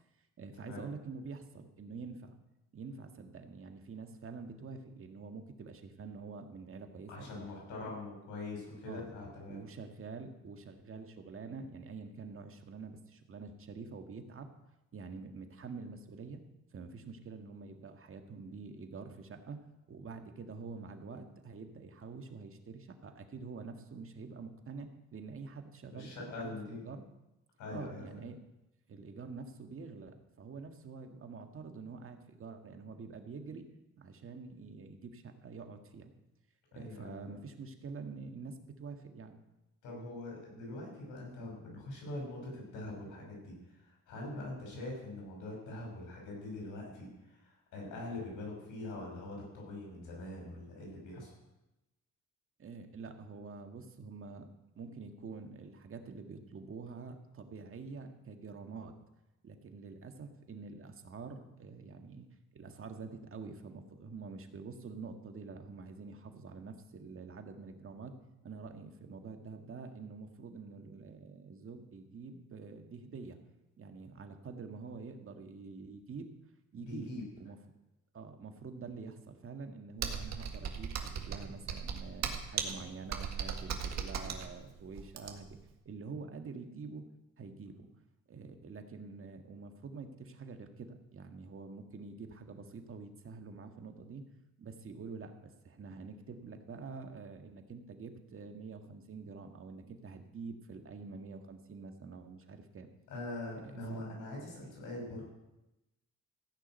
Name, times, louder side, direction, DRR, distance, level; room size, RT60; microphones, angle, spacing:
voice 1, 0.4-2.3 2.7-7.5 8.9-9.1 9.5-14.5 14.9-16.4 16.7-19.6 19.9-26.5 26.8-27.0 27.7-28.4 28.9-33.7 34.0-36.1 36.7-39.4 52.6-54.5 54.8-58.9 59.4-62.3 62.5-68.1 68.4-73.4 73.8-76.3 76.7-77.1 77.4-77.6 78.1-85.6 85.8-87.0 87.4-88.0 88.3-94.2 94.6-102.9 103.6-104.0, right 4 dB, 45° right, 5 dB, 1.9 m, -46 dB
voice 2, 7.1-9.6 25.9-26.9 27.6-28.0 36.7-37.2 39.8-51.3 76.8-77.2 103.1-105.3, left 2 dB, 90° left, -2 dB, 6.3 m, -43 dB
Computer keyboard, 80.0-85.6, right 7 dB, 65° right, 1.8 m, -37 dB
15.0 x 6.3 x 9.2 m, 0.96 s
cardioid pair, 90°, 30 cm